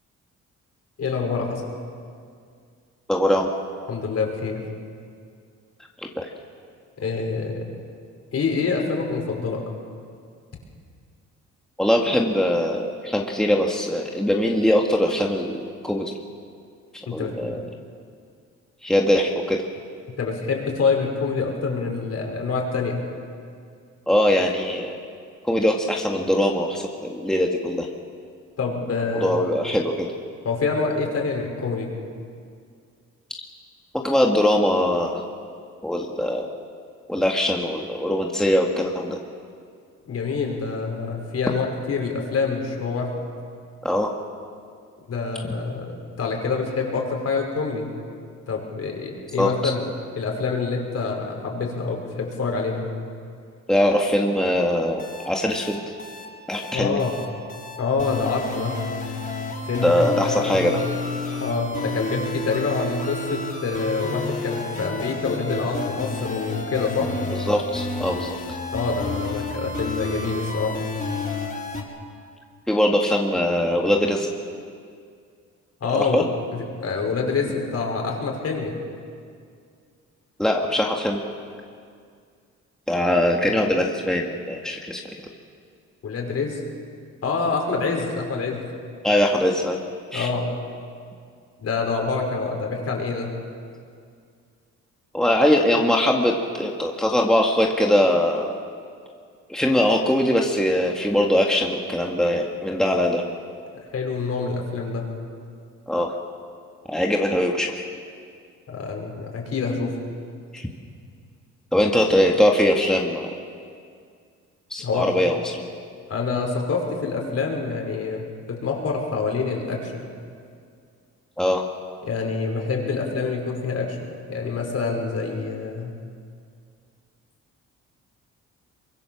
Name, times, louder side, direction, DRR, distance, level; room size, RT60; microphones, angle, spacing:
voice 1, 1.0-1.6 3.9-4.7 7.0-7.8 8.3-9.6 17.1-17.6 20.2-23.0 28.6-29.3 30.4-32.0 40.1-43.1 45.1-47.9 48.5-49.8 50.2-52.9 56.7-57.2 57.8-58.8 59.7-60.8 61.4-67.1 68.7-70.8 75.8-76.2 76.5-78.8 86.0-86.6 87.2-88.6 90.1-90.5 91.6-93.3 103.8-105.1 108.7-109.9 114.8-115.1 116.1-118.2 118.5-120.1 122.0-126.0, left 4 dB, 55° left, 1 dB, 5.7 m, -26 dB
voice 2, 3.1-3.5 6.0-6.3 11.8-16.2 17.1-17.6 18.8-19.6 24.1-25.0 25.4-27.9 29.1-30.1 34.0-35.2 35.8-36.5 37.1-39.2 43.8-44.1 49.4-49.5 53.7-55.8 56.5-57.0 59.8-60.8 67.3-68.4 72.7-74.3 75.9-76.2 80.4-81.2 82.9-85.0 89.0-89.8 90.1-90.3 95.1-98.6 99.5-103.2 105.9-106.1 106.9-107.8 110.5-110.7 111.7-113.3 114.7-115.7 121.4-121.6, left 1 dB, ahead, 0 dB, 2.2 m, -21 dB
sound 1, 55.0-71.8, left 3 dB, 25° left, 5.6 m, -30 dB
24.5 x 22.5 x 7.3 m, 2.2 s
cardioid pair, 90°, 30 cm